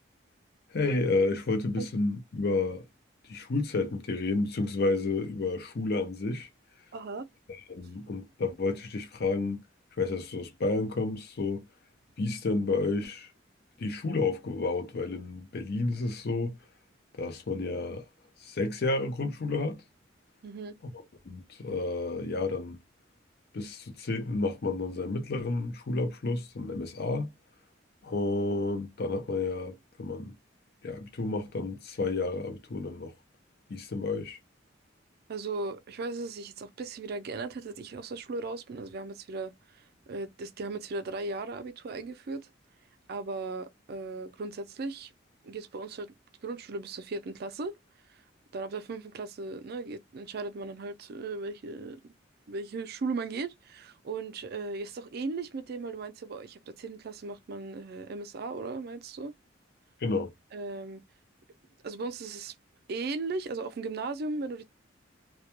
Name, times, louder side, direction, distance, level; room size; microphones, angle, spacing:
voice 1, 0.7-2.9 3.3-6.5 7.7-9.6 10.0-11.7 12.2-13.3 13.8-16.6 17.1-18.1 18.4-19.8 20.8-20.9 21.2-22.8 23.5-27.3 28.0-30.4 30.8-33.1 33.7-34.4 60.0-60.3, left 3 dB, 55° left, 0.6 m, -30 dB
voice 2, 6.9-7.3 20.4-20.7 35.3-42.5 43.1-45.1 45.4-46.1 46.4-47.7 48.1-48.2 48.5-52.0 52.5-59.3 60.5-61.0 61.8-62.5 62.9-64.6, right 3 dB, 55° right, 0.4 m, -37 dB
2.2 x 2.1 x 2.8 m
head